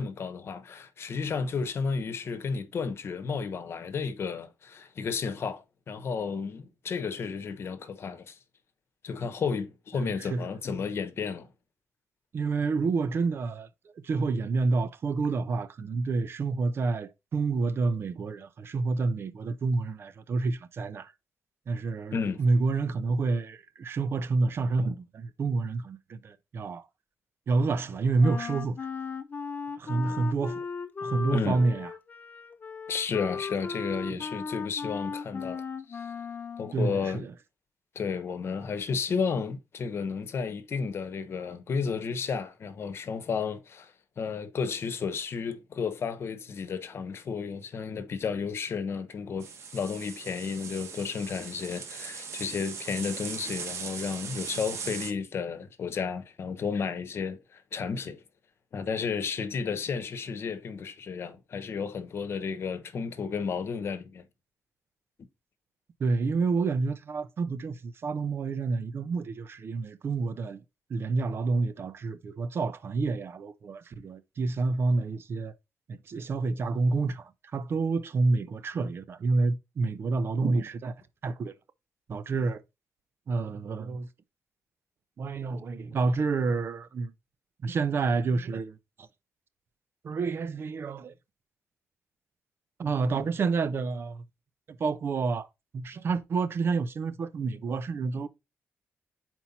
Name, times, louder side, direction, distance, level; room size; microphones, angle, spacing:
voice 1, 0.0-8.4 9.0-11.5 22.1-22.4 31.3-31.7 32.9-35.6 35.9-36.1 36.6-37.3 37.9-58.2 58.7-64.3, left 5 dB, 60° left, 1.1 m, -32 dB
voice 2, 10.0-10.5 12.3-13.7 14.0-21.1 21.7-26.8 27.5-28.8 29.8-30.6 31.0-31.9 34.1-34.2 36.7-37.3 66.0-70.6 70.9-75.5 75.9-80.9 81.2-81.5 82.1-82.6 83.3-84.1 85.2-87.1 87.6-88.8 90.0-91.1 92.8-94.2 94.8-95.5 95.7-98.3, right 3 dB, 55° right, 0.6 m, -28 dB
Wind instrument woodwind instrument, 28.2-36.8, left 5 dB, 40° left, 0.7 m, -37 dB
sound 1, 49.4-55.1, right 6 dB, 75° right, 1.3 m, -39 dB
5.5 x 4.5 x 4.2 m
cardioid pair, 100°, 5 cm